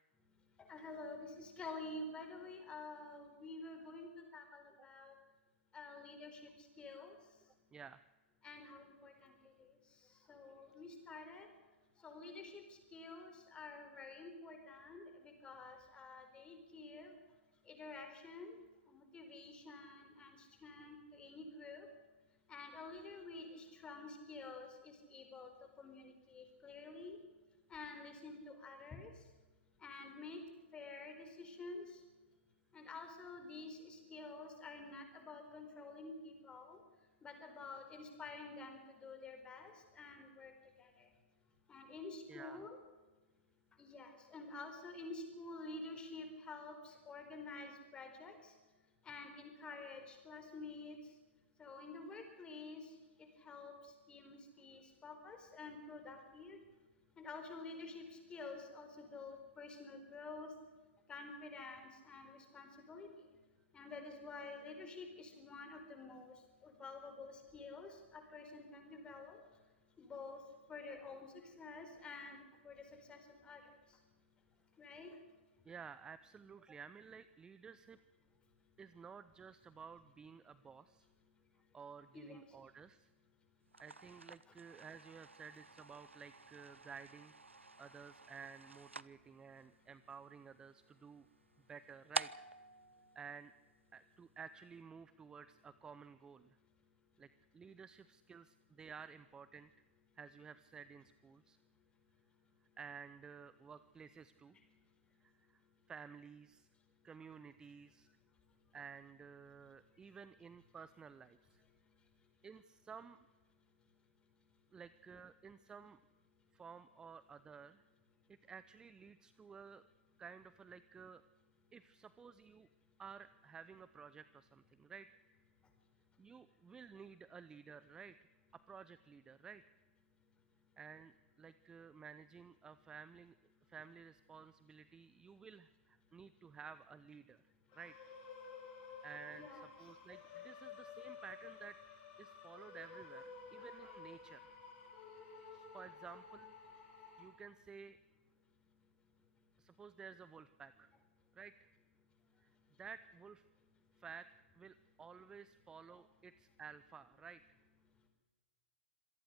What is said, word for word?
Uh, hello, this is Kelly. By the way, uh, we were going to tackle about uh, leadership skills Yeah. and how important it is. So we started. So leadership skills are very important because uh, they give a direction, motivation, and strength to any group. And a leader with strong skills is able to communicate clearly and listen to others and make fair decisions. And also, these skills are not about controlling people, but about inspiring them to do their best and work together. And in Yeah. school, yes, and also in school, leadership helps organize projects and encourage classmates. So in the workplace, it helps teams stay focused and productive. And also, leadership skills also build personal growth, confidence, and responsibility. And that is why leadership is one of the most valuable skills a person can develop, both for their own success and for the success of others. Right? Yeah, absolutely. I mean, like, leadership is not just about being a boss or giving Yes. orders. I think, like, uh, as you have said, it's about like uh, guiding others and motivating and empowering others to do better, right? And uh, to actually move towards a common goal. Like, leadership skills, they are important, as you have said, in schools and uh, workplaces too, families, communities, and uh, even in personal lives. In some, like uh, in some form or other, it actually leads to a kind of a like uh, if suppose you are having a project or something, right? You will need a leader, right? A project leader, right? And like uh, managing a family family responsibility, you will need to have a leader, right? And suppose, Yes. like, this is the same pattern that is followed everywhere, even in nature. For example, you can say, suppose there's a wolf pack, right? That wolf pack will always follow its alpha, right?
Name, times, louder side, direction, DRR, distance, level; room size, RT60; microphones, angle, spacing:
voice 1, 0.7-5.1 5.7-6.4 6.8-7.1 8.4-9.3 10.3-11.5 12.0-17.1 17.7-18.6 18.9-21.9 22.5-25.5 25.8-27.2 27.7-29.1 29.8-30.4 30.7-31.8 32.7-36.8 37.2-40.5 40.8-41.1 41.7-42.8 43.8-48.5 49.1-51.0 51.6-52.8 53.4-53.7 54.1-56.6 57.2-58.0 58.3-60.5 61.1-63.1 63.7-66.3 66.6-69.4 70.0-70.4 70.7-71.3 71.6-72.7 73.1-73.2 73.4-73.6 74.8-75.1 82.1-82.4 139.3-139.7, left 3 dB, 15° left, 5 dB, 4.6 m, -50 dB
voice 2, 7.7-8.0 42.3-42.7 75.6-78.0 78.8-81.1 81.7-83.1 83.8-87.3 87.8-91.3 91.7-92.7 93.1-93.5 93.9-96.6 97.2-99.7 100.1-101.6 102.8-104.6 105.2-105.6 105.9-106.7 107.0-108.1 108.7-111.6 112.4-113.3 114.7-116.0 116.5-117.8 118.3-119.8 120.2-121.2 121.7-122.7 123.0-125.1 126.2-128.2 128.5-129.6 130.8-133.3 133.7-137.4 137.7-138.0 139.0-141.8 142.2-144.5 145.4-146.5 147.2-148.0 149.6-150.9 151.3-151.7 152.4-152.5 152.8-153.4 154.0-154.3 154.6-157.6, right 6 dB, 10° right, 15 dB, 0.6 m, -54 dB
sound 1, 83.7-94.0, right 3 dB, 85° right, 0.6 m, -50 dB
sound 2, 137.7-147.3, left 5 dB, 40° left, 7.9 m, -53 dB
26.0 x 18.0 x 6.6 m, 1.3 s
figure-of-eight pair, 110°, 7 cm